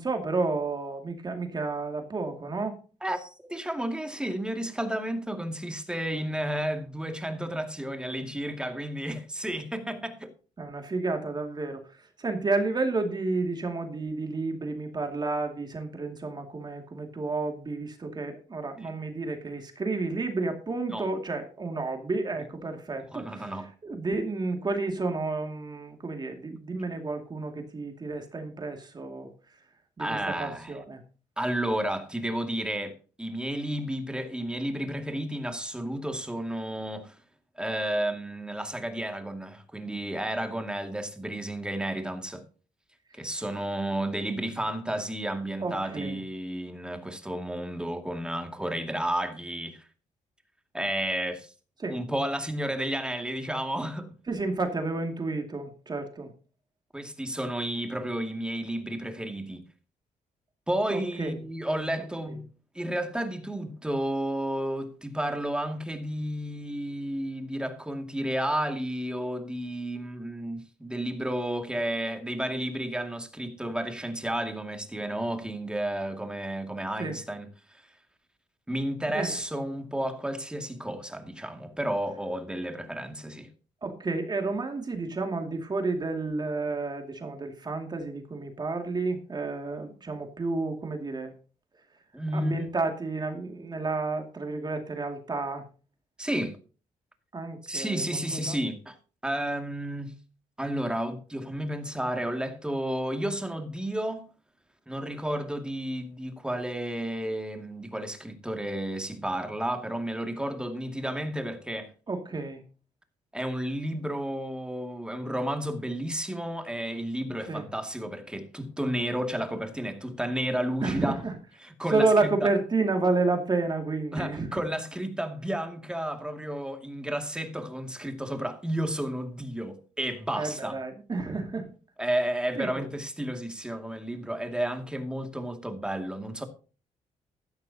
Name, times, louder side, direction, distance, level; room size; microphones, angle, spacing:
voice 1, 0.0-2.8 10.6-23.5 23.8-29.3 30.0-31.0 43.2-43.3 45.6-46.2 51.8-52.0 54.3-56.3 60.9-61.4 77.0-77.2 79.1-79.4 83.8-91.3 92.3-95.6 97.3-98.6 112.1-112.6 117.5-117.7 120.8-121.3 121.9-124.5 130.3-131.7 132.6-132.9, right 3 dB, 30° right, 2.4 m, -30 dB
voice 2, 3.0-10.3 18.8-18.9 20.9-21.1 23.1-23.7 30.0-30.8 31.4-37.2 37.6-42.4 43.1-49.8 50.7-51.5 51.9-54.1 56.9-59.6 60.7-62.4 62.7-77.5 77.7-77.8 78.7-83.5 92.1-92.6 96.2-96.6 97.6-99.0 99.2-100.2 100.6-104.2 104.9-111.9 113.3-121.2 121.6-122.5 124.1-130.8 132.0-136.4, right 1 dB, 5° right, 2.3 m, -32 dB
14.5 x 12.5 x 2.9 m
cardioid pair, 100°, 13 cm